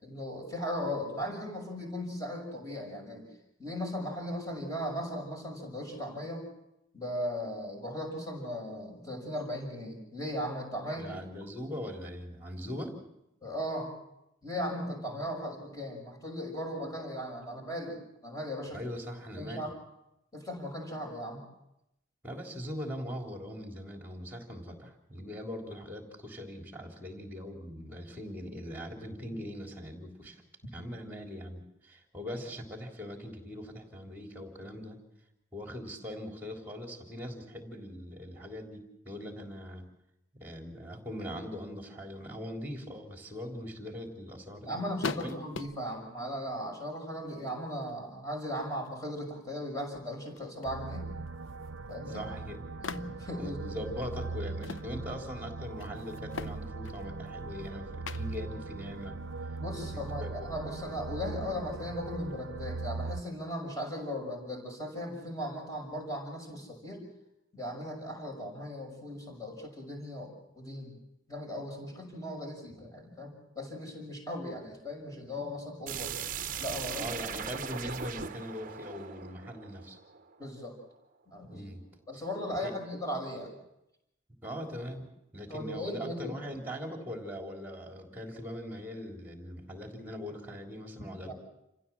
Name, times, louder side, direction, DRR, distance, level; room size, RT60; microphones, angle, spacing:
voice 1, 0.0-3.3 3.6-6.5 6.9-11.2 13.4-13.9 14.4-18.8 19.4-19.7 20.3-21.4 44.6-51.1 51.9-52.2 52.8-53.6 59.6-67.0 67.5-70.9 71.3-76.1 76.6-77.1 80.4-80.7 81.3-81.7 82.1-83.5 85.5-86.4 91.2-91.3, equal, 15° left, 1 dB, 6.1 m, -37 dB
voice 2, 10.9-12.9 18.7-19.6 22.2-30.4 30.7-35.0 35.5-39.9 40.4-44.8 45.1-45.3 52.1-52.7 53.4-59.2 59.8-60.5 77.0-80.0 81.5-81.8 82.1-82.2 82.6-82.7 84.4-91.3, equal, 10° right, 2 dB, 3.5 m, -41 dB
sound 1, 45.0-46.1 47.1-47.9 48.3-48.9 49.4-49.5 49.8-51.0 51.3-51.9 52.8-53.4 54.4-55.0 55.3-55.4 55.8-57.7 58.1-58.5 59.0-59.6 60.1-60.2 60.7-62.5, left 4 dB, 70° left, 0.7 m, -42 dB
sound 2, 50.7-63.2, right 3 dB, 75° right, 0.7 m, -40 dB
sound 3, 75.9-80.6, right 7 dB, 40° right, 0.8 m, -39 dB
28.5 x 15.5 x 7.5 m, 0.86 s
head